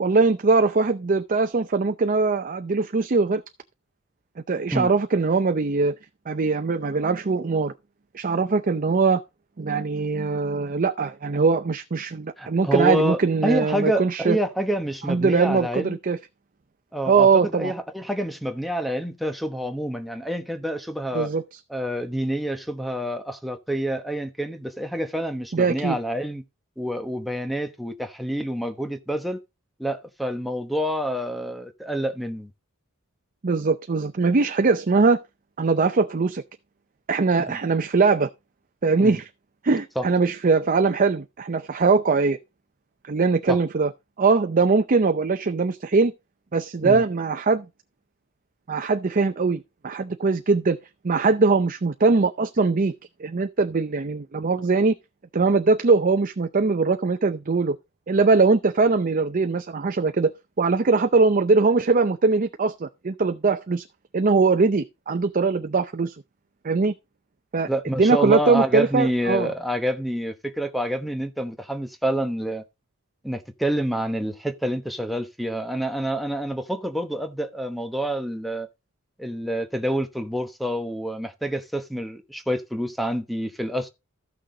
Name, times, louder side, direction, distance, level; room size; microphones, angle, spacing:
voice 1, 0.0-3.4 4.5-5.9 6.3-7.7 8.1-9.2 9.6-14.4 15.1-16.2 17.0-17.7 21.1-21.6 25.5-26.0 33.4-35.2 35.6-36.4 37.1-38.3 38.8-39.3 39.6-42.4 43.1-43.9 44.2-46.1 46.5-47.7 48.7-50.8 51.0-52.9 53.2-54.9 55.3-57.8 58.1-60.3 60.6-63.8 64.1-66.2 66.6-66.9 67.5-67.7 68.0-69.5, right 4 dB, 40° right, 0.6 m, -21 dB
voice 2, 12.4-16.0 16.9-21.3 21.7-26.4 26.8-29.4 29.8-32.5 37.5-37.6 39.0-39.2 40.0-40.1 43.5-43.6 46.8-47.0 67.7-72.6 73.2-78.7 79.2-83.9, right 1 dB, ahead, 1.0 m, -27 dB
14.0 x 6.2 x 3.9 m
head